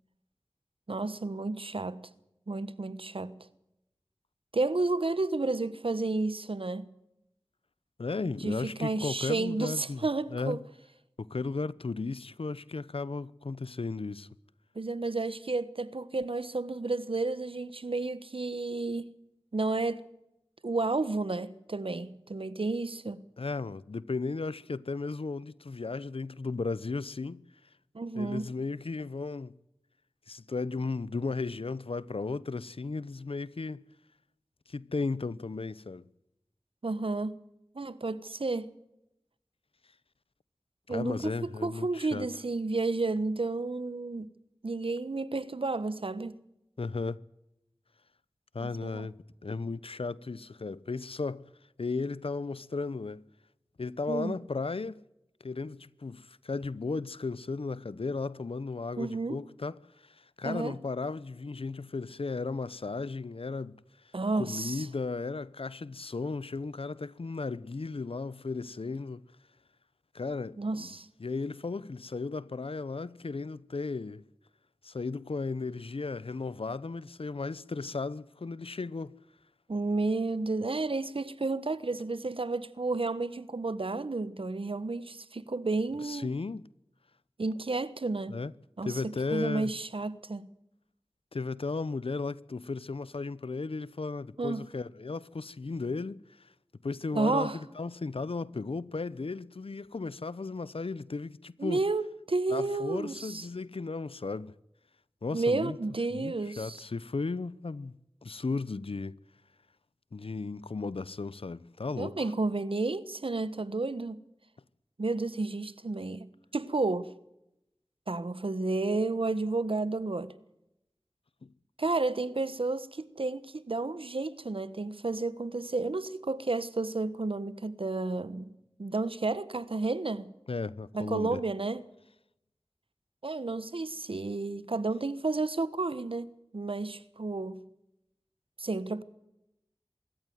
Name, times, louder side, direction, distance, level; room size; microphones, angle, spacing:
voice 1, 0.9-2.0 2.5-3.4 4.5-6.9 8.4-10.6 14.7-19.1 19.5-20.0 20.6-23.2 27.9-28.5 36.8-37.4 37.7-38.7 40.9-41.3 41.6-44.3 44.6-46.4 48.6-49.1 54.1-54.4 59.0-59.4 60.4-60.7 64.1-64.9 70.6-71.1 79.7-86.3 87.4-88.4 88.8-90.5 94.4-94.6 97.1-97.6 101.6-103.5 105.3-106.8 112.0-114.2 115.0-117.1 118.1-120.3 121.8-128.5 128.8-130.3 130.9-131.8 133.2-136.3 136.5-137.6 138.6-139.0, right 3 dB, 70° right, 1.2 m, -31 dB
voice 2, 8.0-10.6 11.2-14.3 23.4-27.4 28.1-29.5 30.3-33.8 34.7-36.0 40.9-42.3 46.8-47.2 48.5-51.4 51.8-53.2 53.8-55.0 55.4-63.8 64.3-69.2 70.1-70.9 71.2-74.2 74.8-79.1 86.0-86.7 88.3-88.5 88.8-89.7 91.3-96.5 96.8-101.8 102.5-104.5 105.2-105.8 106.1-107.9 108.2-109.1 110.1-112.3 121.4-121.5 130.5-131.4, left 3 dB, 80° left, 0.8 m, -35 dB
24.0 x 14.0 x 9.5 m
wide cardioid pair, 45°, 9 cm